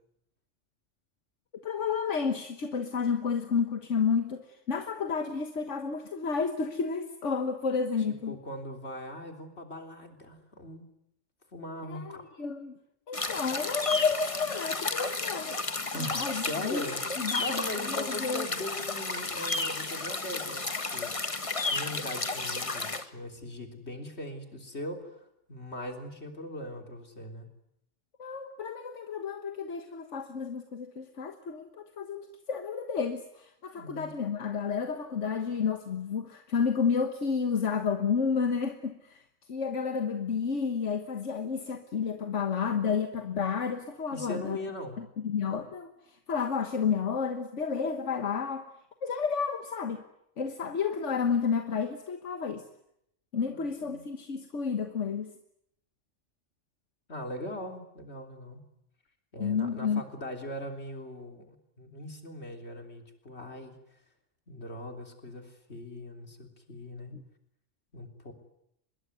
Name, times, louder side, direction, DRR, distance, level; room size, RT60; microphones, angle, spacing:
voice 1, 1.5-8.4 11.8-12.8 13.1-15.6 15.9-16.8 17.2-18.5 28.2-39.2 39.5-44.6 45.0-48.7 49.0-50.0 50.4-52.6 53.3-55.3 59.4-60.0 67.1-67.2, left 6 dB, 85° left, 7 dB, 1.7 m, -31 dB
voice 2, 8.3-10.9 11.5-12.3 15.9-21.1 21.6-27.5 33.7-34.1 44.1-45.0 53.5-54.1 57.1-58.6 59.3-64.0 64.5-67.1 67.9-68.3, left 1 dB, 65° left, 4 dB, 3.9 m, -40 dB
sound 1, 13.1-23.0, left 3 dB, 30° left, 1.4 m, -33 dB
25.0 x 21.5 x 9.5 m, 0.78 s
omnidirectional pair, 1.2 m